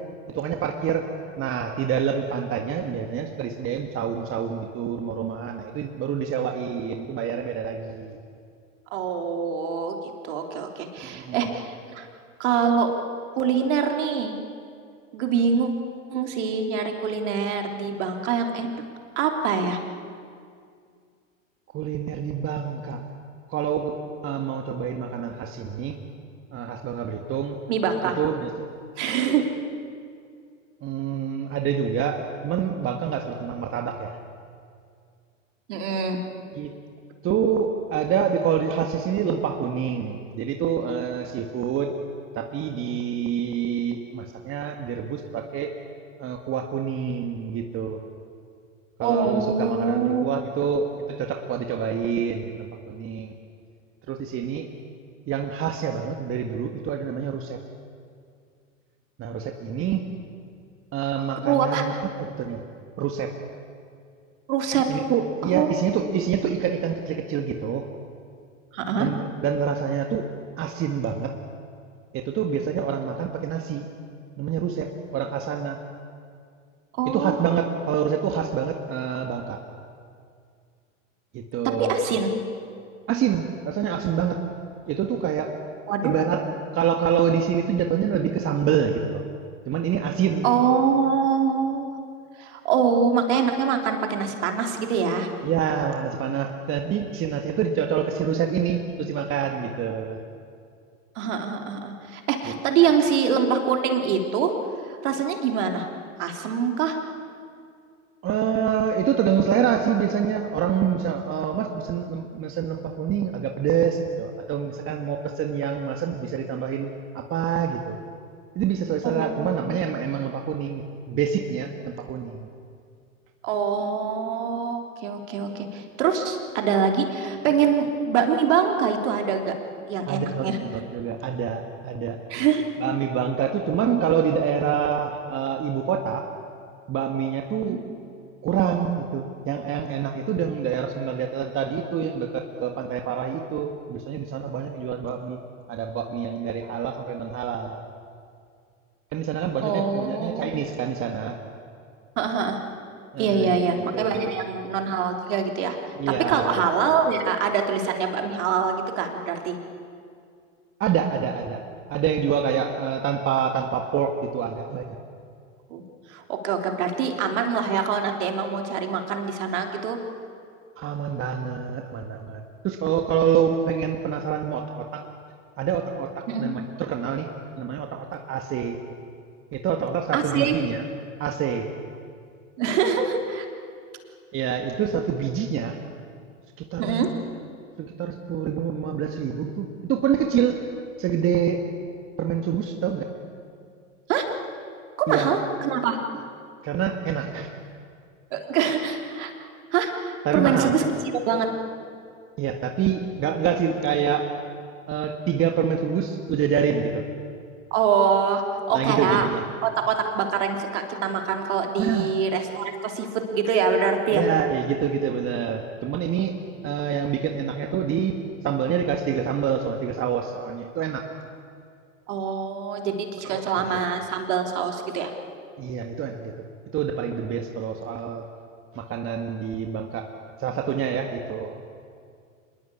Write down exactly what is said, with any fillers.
hitungannya parkir. Nah, di dalam pantainya biasanya suka disediain saung-saung gitu, rumah-rumahan. Nah, itu baru disewain, itu bayarnya beda lagi. Oh, gitu. Oke, oke. Eh, Hmm. kalau kuliner nih, gue bingung sih nyari kuliner di Bangka yang enak. Apa ya? Kuliner di Bangka. Kalau eh, mau cobain makanan khas sini, eh, khas Bangka Belitung, Mie Bangka. itu hmm, ada juga, cuman Bangka nggak selalu tentang martabak ya. Mm-mm. Itu ada di kalau di khas di sini lempak kuning. Jadi itu eh, seafood tapi dimasaknya direbus pakai eh, kuah kuning gitu. Kalau lu suka makanan berkuah Oh. itu itu cocok buat dicobain lempak kuning. Terus di sini yang khasnya banget dari dulu itu ada namanya rusep. Nah rusep ini eh, Ru makanan apa? apa tuh nih? Rusep. Rusep. Ini tuh ya isinya tuh Oh. isinya tuh ikan-ikan kecil-kecil gitu dan Hah? dan rasanya tuh asin banget. Itu tuh biasanya orang makan pakai nasi. Namanya rusep, orang asana. Itu khas banget. Kalau rusep tuh khas banget eh, Bangka. Gitu. Tapi asin. Asin, rasanya asin banget. Itu tuh kayak Waduh. ibarat kalau kalau di sini tuh jatuhnya lebih ke sambel gitu. Cuman ini asin. Oh. Oh, makanya enaknya makan pakai nasi panas gitu ya. Ya, nasi panas. Jadi si nasi itu dicocol ke si rusep ini terus dimakan gitu. Eh, tadi Gitu. yang si lempah kuning itu rasanya gimana? Asem kah? Eh, itu tergantung selera sih biasanya orang bisa eh, mas pesen pesen lempah kuning agak pedas gitu atau misalkan mau pesen yang masam bisa ditambahin apa gitu itu bisa sesuai selera cuman namanya emang, emang lempah kuning basicnya lempah kuning. Oh, oke oke oke. Terus ada lagi pengen bakmi Bangka itu ada gak yang Ada enaknya? banget juga ada ada bakmi Bangka tuh cuman kalau di daerah eh, ibu kota bakminya tuh kurang gitu yang yang enak itu di daerah Sunda Delta tadi itu yang dekat ke Pantai Parahi itu biasanya di sana banyak yang jual bakmi ada bakmi yang dari halal sampai non halal kan di sana kan banyaknya banyaknya Oh. Chinese kan di sana. Iya iya iya, makanya banyak yang non halal juga gitu ya. Tapi Iya kalau halal ya ada tulisannya bakmi halal gitu kan berarti. ada ada ada ada yang jual kayak eh, tanpa tanpa pork gitu ada banyak. Oke oke berarti aman lah ya kalau nanti emang mau cari makan di sana gitu. Aman banget, aman banget. Terus kalau kalau lo pengen penasaran mau otak-otak, ada otak-otak namanya Mm-mm. terkenal nih, namanya otak-otak A C. Itu otak-otak satu Asik. bijinya A C. Ya itu satu bijinya sekitar Mm-mm. sekitar sepuluh ribu lima belas ribu tuh. Itu ukurannya kecil, segede permen subus tau nggak? Kok Iya, mahal? Kenapa? karena enak Hah? tapi Permen mahal. sugus kecil banget. Iya tapi nggak nggak sih kayak eh, tiga permen subus udah jarin gitu. Oh, oh Nah gitu kayak jadinya. otak-otak bakar yang suka kita makan kalau di Nah, restoran seafood gitu ya berarti ya. ya, ya gitu gitu bener. Cuman ini eh, yang bikin enaknya tuh di sambalnya dikasih tiga sambal, soal tiga saus, soalnya itu enak. Oh, jadi dicocol Gitu. sama sambal saus gitu ya. Iya itu enak gitu. Itu udah paling the best kalau soal makanan di Bangka. Salah satunya ya gitu.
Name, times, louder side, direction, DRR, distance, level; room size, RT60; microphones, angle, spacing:
voice 1, 0.3-1.0 1.4-8.2 11.0-11.6 21.7-23.0 23.5-24.0 24.2-26.0 26.5-27.6 28.0-28.5 30.8-34.1 36.5-36.8 37.2-41.9 42.3-45.7 46.2-48.0 49.0-53.3 54.1-54.7 55.3-57.6 59.2-60.1 60.9-62.6 63.0-63.3 64.9-67.9 69.0-70.3 70.6-71.4 72.1-73.9 74.4-75.8 77.1-79.6 81.3-82.0 83.1-84.4 84.9-85.6 86.0-86.5 86.7-89.2 89.7-90.5 95.4-100.2 108.2-116.9 117.1-118.0 118.6-122.5 130.1-132.2 132.8-136.3 136.9-137.8 138.4-145.4 145.7-147.8 149.1-151.4 153.1-154.3 156.0-156.6 160.8-161.6 161.9-165.0 170.8-175.0 175.6-178.8 179.5-180.9 181.2-181.7 184.3-185.8 186.6-187.2 187.8-190.6 191.0-191.6 192.2-193.1 195.1-195.3 196.6-197.5 200.3-200.8 202.4-204.3 204.9-207.1 208.7-209.4 211.8-212.1 214.1-216.3 216.6-218.2 218.4-221.1 223.2-223.6 225.6-226.3 226.7-228.2 228.7-230.1 230.4-231.6, right 8 dB, 35° right, 4 dB, 1.8 m, -26 dB
voice 2, 8.9-12.1 12.4-12.9 13.3-14.4 15.1-15.7 16.1-18.7 19.1-19.8 27.7-28.2 29.0-29.4 35.7-36.2 49.0-50.2 61.4-61.8 64.5-64.9 65.4-65.7 68.7-69.1 77.0-77.4 81.8-82.3 85.9-86.1 90.4-92.0 92.4-95.3 101.1-104.5 104.9-105.8 106.2-107.0 119.0-119.8 123.4-129.5 129.9-130.6 132.3-132.6 137.6-137.8 149.6-150.4 152.2-152.6 153.2-155.8 156.3-159.6 165.7-170.0 176.3-176.5 180.1-180.6 182.6-183.5 186.8-187.1 194.1-194.3 195.0-196.0 198.3-199.3 199.7-200.8 201.1-201.5 207.7-209.3 209.6-214.3 222.1-225.1, right 7 dB, 60° right, 4 dB, 3.5 m, -24 dB
26.0 x 21.0 x 8.5 m, 2.2 s
hypercardioid pair, 100°, 39 cm